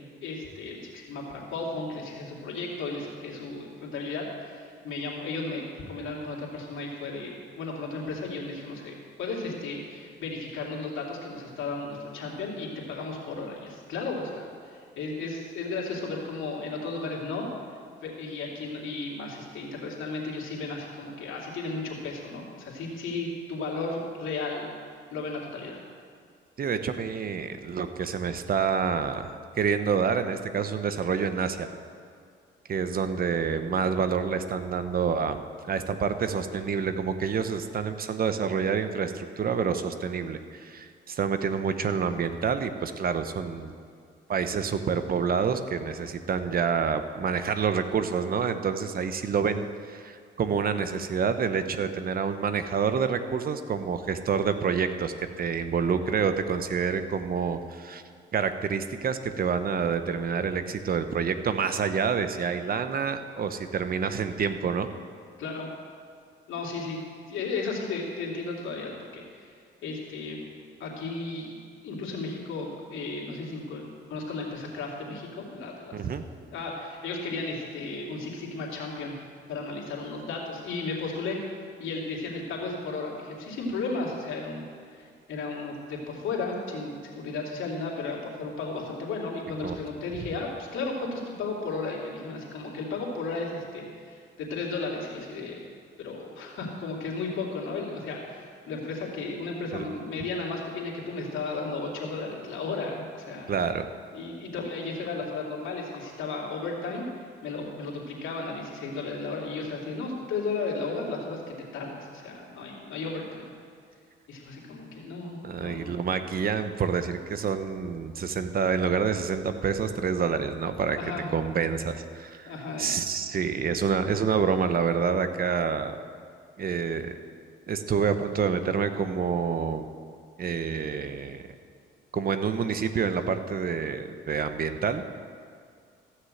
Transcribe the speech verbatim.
este, el sistema para CloudFront, les hice su proyecto y les saqué su rentabilidad. Me llamó, ellos me recomendaron con otra persona y fue de, bueno, con otra empresa, y ellos me dijeron, no sé, puedes este, verificarnos los datos que nos está dando nuestro champion y te pagamos por hora. Y es, claro, o sea, es, es, es gracioso ver cómo en otros lugares no, y aquí y más este, internacionalmente ellos sí ven así como que así tiene mucho peso, ¿no? O sea, sí, sí, tu valor real lo ven la totalidad. Sí, de hecho a mí lo que se me está queriendo dar en este caso es un desarrollo en Asia, que es donde más valor le están dando a, a esta parte sostenible, como que ellos están empezando a desarrollar infraestructura pero sostenible, están metiendo mucho en lo ambiental y pues claro, son países superpoblados que necesitan ya manejar los recursos, ¿no? Entonces ahí sí lo ven como una necesidad el hecho de tener a un manejador de recursos como gestor de proyectos que te involucre o te considere como características que te van a determinar el éxito del proyecto más allá de si hay lana o si terminas en tiempo, ¿no? Claro. No, sí, sí. Eso sí te, te entiendo todavía, porque este, aquí, incluso en México, eh, no sé si conozcan la empresa Craft de México. La, uh-huh. ah, ellos querían este, un Six Sigma Champion para analizar unos datos y me postulé y él decía el pago es por hora. Y dije, sí, sin problemas, o sea, era un tiempo fuera, sin seguridad social ni nada, pero era por un pago bastante bueno. Y cuando les pregunté dije, ah, pues claro, ¿cuánto es tu pago por hora? Y me dijeron así como que el pago por hora es este, de tres dólares. Y dije, pero como que es muy poco, ¿no? O sea, la empresa que, una empresa mediana más pequeña que tú me estaba dando ocho dólares la hora, o sea. Claro. Y, y también eso eran las horas normales, si necesitaba overtime, me lo, me lo duplicaban a dieciséis dólares la hora. Y yo, o sea, así, no, tres dólares la hora las horas que te tardas, o sea, no hay, no hay overtime. Y se fue así como que no. Y lo maquillan por decir que son sesenta, en lugar de sesenta pesos, tres dólares, ¿no? Para Ajá. que te convenzas. Ajá. Sí, es una, es una broma, la verdad. Acá eh, estuve a punto de meterme como, eh, como en un municipio en la parte de, de ambiental.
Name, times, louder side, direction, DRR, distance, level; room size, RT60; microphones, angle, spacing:
voice 1, 0.2-17.5 18.0-24.7 25.1-25.8 65.4-65.7 66.5-67.0 67.3-69.5 69.8-70.4 70.8-71.5 71.8-73.8 74.1-76.1 76.5-79.2 79.5-95.7 96.0-103.5 104.1-113.5 114.3-115.9 120.9-121.3 122.5-122.9, left 3 dB, 80° left, -2 dB, 2.7 m, -34 dB
voice 2, 26.6-31.7 32.7-43.7 44.3-58.0 58.3-64.9 75.9-76.2 89.6-89.8 99.7-99.8 103.5-103.9 115.4-121.0 121.3-122.5 122.8-125.9 126.6-127.2 127.7-129.9 130.4-131.4 132.1-135.0, right 6 dB, 50° right, 10 dB, 0.9 m, -28 dB
14.5 x 6.6 x 7.8 m, 2.2 s
cardioid pair, 90°, 20 cm